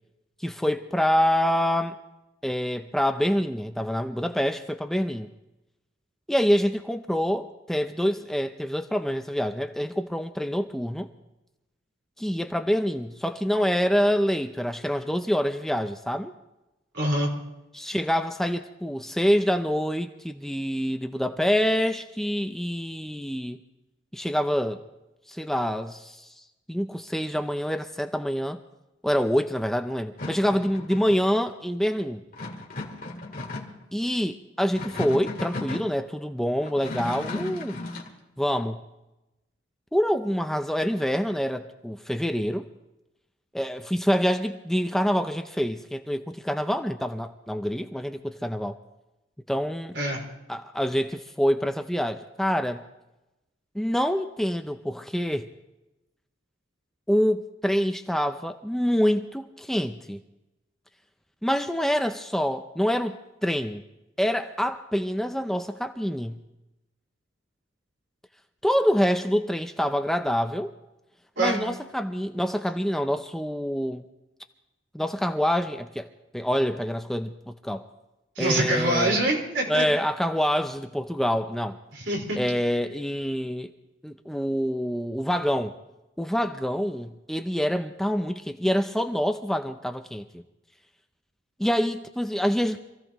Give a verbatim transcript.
que foi pra, é, pra Berlim. Ele tava na Budapeste, foi pra Berlim. E aí a gente comprou, teve dois, é, teve dois problemas nessa viagem, né? A gente comprou um trem noturno que ia pra Berlim. Só que não era leito, era, acho que eram umas doze horas de viagem, sabe? Aham. Chegava, saía tipo seis da noite de, de Budapeste e, e chegava, sei lá, cinco, seis da manhã, era sete da manhã, ou era oito, na verdade, não lembro. Mas chegava de, de manhã em Berlim. E a gente foi, tranquilo, né? Tudo bom, legal. Hum, vamos. Por alguma razão, era inverno, né? Era tipo fevereiro. É, isso foi a viagem de, de carnaval que a gente fez. Que a gente não ia curtir carnaval, né? A gente tava na, na Hungria, como é que a gente ia curtir carnaval? Então, É. a, a gente foi pra essa viagem. Cara, não entendo por que o trem estava muito quente. Mas não era só, não era o trem, era apenas a nossa cabine. Todo o resto do trem estava agradável, mas Ué. nossa cabine, nossa cabine não, nosso, nossa carruagem, é porque, olha, pegando as coisas de Portugal. Nossa É, carruagem. é, a carruagem de Portugal, não. É, e o, o vagão. O vagão, ele era, tava muito quente. E era só nosso vagão que tava quente. E aí, tipo assim, a gente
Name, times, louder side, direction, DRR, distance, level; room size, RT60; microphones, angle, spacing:
voice 1, 0.4-1.9 2.4-5.3 6.3-11.1 12.2-16.3 17.7-23.6 24.1-24.8 25.3-26.3 26.7-28.6 29.0-32.2 33.9-37.8 38.4-38.8 39.9-42.7 43.5-48.8 49.5-50.0 50.5-52.8 53.7-55.5 57.1-60.2 61.4-63.2 63.4-63.8 64.2-66.4 68.6-70.7 71.4-74.0 74.9-76.1 76.3-77.9 78.4-79.2 79.7-81.8 82.3-83.7 84.0-85.7 86.2-90.4 91.6-92.8, equal, ahead, 7 dB, 0.5 m, -26 dB
voice 2, 16.9-17.3 49.9-50.2 71.4-71.6 78.4-79.8 81.9-82.4, right 1 dB, 65° right, -1 dB, 4.5 m, -25 dB
Bucket of Junk Shake, 30.2-31.3 32.3-33.9 34.6-35.9 36.6-38.1, left 2 dB, 50° left, 2.1 m, -36 dB
27.0 x 15.5 x 3.0 m, 0.96 s
head